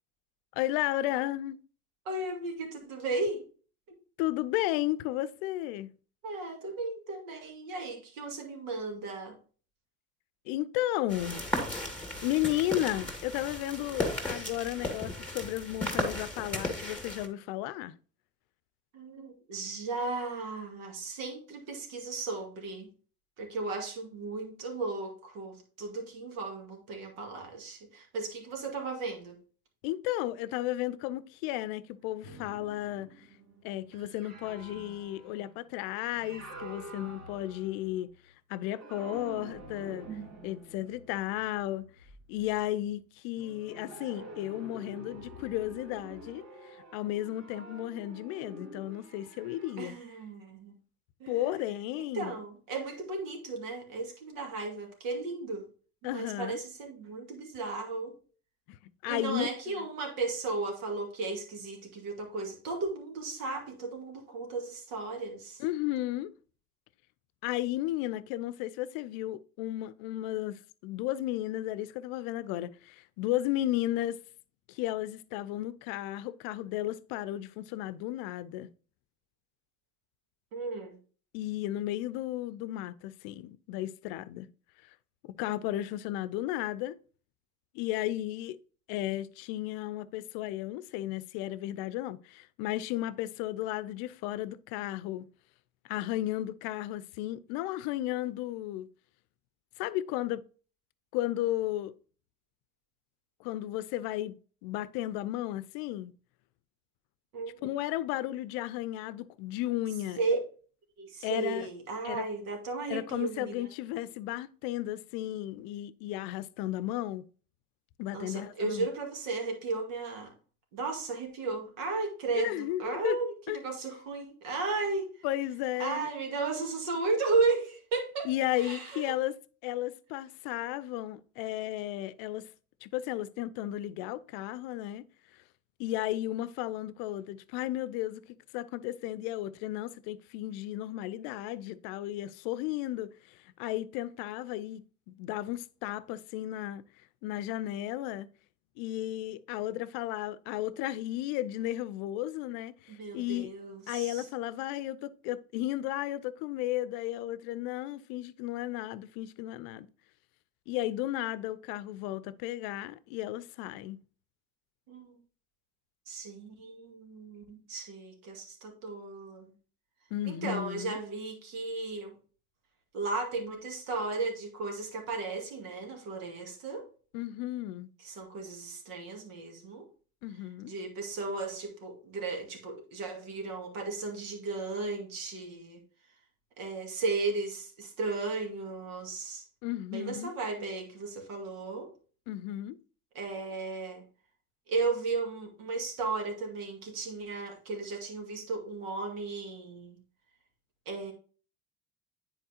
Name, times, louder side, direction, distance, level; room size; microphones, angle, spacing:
voice 1, 0.5-1.6 4.2-6.0 10.5-11.5 12.2-17.9 29.8-33.3 33.6-38.1 38.5-41.9 42.3-50.0 51.3-52.4 56.0-56.6 58.7-58.8 59.0-59.5 59.8-59.9 65.6-66.3 67.4-74.2 74.7-78.7 81.3-84.5 85.2-87.0 87.7-88.6 88.9-95.3 95.9-98.9 99.8-100.4 101.1-101.9 103.4-106.1 107.6-110.2 111.2-111.7 112.0-112.2 112.9-117.2 118.0-118.9 122.3-123.2 123.5-123.6 125.2-126.1 128.2-129.4 129.6-132.5 132.8-135.0 135.8-144.8 145.1-146.8 147.2-148.3 148.8-153.5 153.9-159.9 160.7-164.0 170.1-171.0 177.1-177.9 180.2-180.7 189.6-190.3 192.3-192.7, left 15 dB, 60° left, 0.6 m, -34 dB
voice 2, 2.1-3.4 6.2-9.4 18.9-22.9 23.4-29.4 49.8-50.8 51.2-51.5 52.1-55.6 56.0-58.1 59.1-65.6 80.5-81.0 107.3-107.5 110.2-110.4 111.0-113.7 118.1-120.3 120.7-125.1 125.8-128.3 128.6-129.1 152.9-154.3 164.9-165.2 166.1-169.5 170.3-172.2 172.9-176.8 178.0-179.9 180.6-185.8 186.6-189.4 189.9-191.9 193.1-194.0 194.7-200.0 200.9-201.1, right 3 dB, 70° right, 2.2 m, -35 dB
sound 1, 11.1-17.3, left 1 dB, 5° left, 2.3 m, -35 dB
sound 2, 32.2-38.1 38.6-42.6 43.4-49.9, right 1 dB, 55° right, 2.3 m, -48 dB
9.8 x 4.5 x 2.8 m
hypercardioid pair, 70°, 41 cm